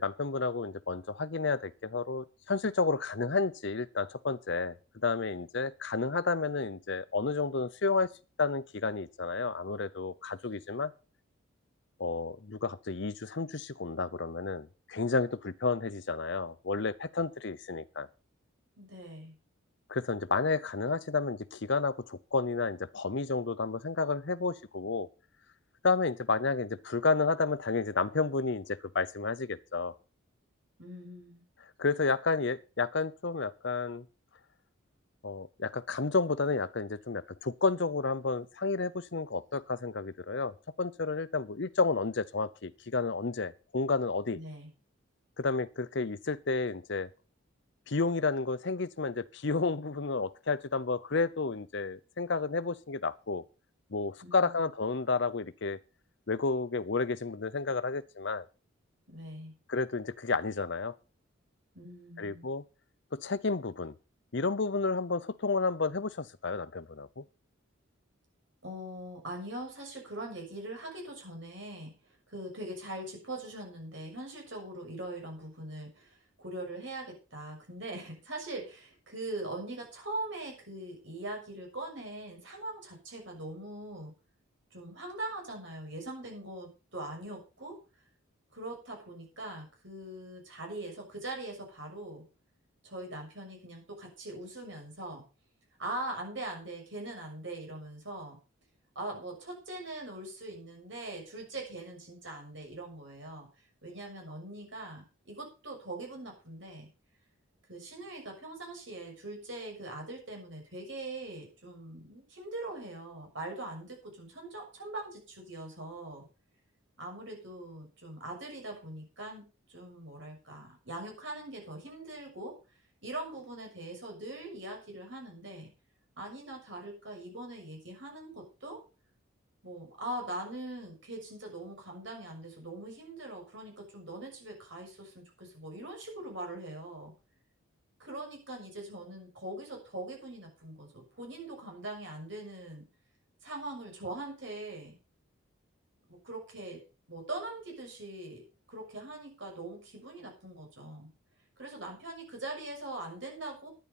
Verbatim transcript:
남편분하고 인제 먼저 확인해야 될 게 서로 현실적으로 가능한지 일단 첫 번째. 그다음에 인제 가능하다면은 인제 어느 정도는 수용할 수 있다는 기간이 있잖아요. 아무래도 가족이지만 어 누가 갑자기 이 주 삼 주씩 온다 그러면은 굉장히 또 불편해지잖아요, 원래 패턴들이 있으니까. 네. 그래서 인제 만약에 가능하시다면 인제 기간하고 조건이나 인제 범위 정도도 한번 생각을 해 보시고 그다음에 인제 만약에 인제 불가능하다면 당연히 이제 남편분이 인제 그 말씀을 하시겠죠. 음. 그래서 약간 예 약간 좀 약간 어 약간 감정보다는 약간 인제 좀 약간 '조건적으로 한번 상의를 해 보시는 거 어떨까.' 생각이 들어요. 첫 번째로는 일단 뭐 일정은 언제 정확히, 기간은 언제, 공간은 어디. 네. 그다음에 그렇게 있을 때 인제 비용이라는 건 생기지만 이제 비용 부분은 어떻게 할지도 한번 그래도 인제 생각은 해 보시는 게 낫고 뭐 '숟가락 음. 하나 더 넣는다.'라고 이렇게 외국에 오래 계신 분들은 생각을 하겠지만 네. 그래도 인제 그게 아니잖아요. 음. 그리고 또 책임 부분 이런 부분을 한번 소통을 한번 해 보셨을까요, 남편분하고? 어 아니요. 사실 그런 얘기를 하기도 전에 그 되게 잘 짚어 주셨는데 "현실적으로 이러이러한 부분을 고려를 해야겠다." 근데 사실 그 언니가 처음에 그 이야기를 꺼낸 상황 자체가 너무 좀 황당하잖아요. 예상된 것도 아니었고 그렇다 보니까 그 자리에서 그 자리에서 바로 저희 남편이 그냥 또 같이 웃으면서 "아 안 돼, 안 돼. 걔는 안 돼." 이러면서 아 뭐 "첫째는 올 수 있는데 둘째 걔는 진짜 안 돼." 이런 거예요. 왜냐하면 언니가 이것도 더 기분 나쁜데 그 시누이가 평상시에 둘째 그 아들 때문에 되게 좀 힘들어해요. 말도 안 듣고 좀 천정 천방지축이어서 아무래도 좀 아들이다 보니깐 좀 뭐랄까 양육하는 게 더 힘들고 이런 부분에 대해서 늘 이야기를 하는데 아니나 다를까 이번에 얘기하는 것도 뭐 "아 나는 걔 진짜 너무 감당이 안 돼서 너무 힘들어. 그러니까 좀 너네 집에 가 있었으면 좋겠어." 뭐 이런 식으로 말을 해요. 그러니깐 이제 저는 거기서 더 기분이 나쁜 거죠. 본인도 감당이 안 되는 상황을 저한테 뭐 그렇게 뭐 떠넘기듯이 그렇게 하니까 너무 기분이 나쁜 거죠. 그래서 남편이 그 자리에서 안 된다고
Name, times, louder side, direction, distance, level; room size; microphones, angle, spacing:
voice 1, 0.0-8.1 8.4-10.9 12.0-18.1 19.9-25.1 25.8-29.9 31.8-34.0 35.2-44.4 45.4-47.1 47.9-53.4 53.9-55.8 56.3-58.5 59.7-60.9 62.2-62.6 63.1-63.9 64.3-67.2, left 4 dB, 55° left, 0.7 m, -31 dB
voice 2, 18.8-19.3 30.8-31.4 44.3-44.7 54.2-54.7 59.1-59.5 61.7-62.5 68.6-71.9 72.3-84.1 84.7-87.8 88.5-92.3 92.8-95.2 95.8-98.4 98.9-103.5 103.8-106.9 107.7-116.3 117.0-122.5 123.0-125.7 126.2-128.8 129.6-137.1 138.0-142.9 143.4-144.9 146.1-146.8 147.1-148.4 148.7-151.1 151.6-153.7, right 1 dB, 60° right, 6.6 m, -42 dB
11.0 x 10.0 x 5.4 m
head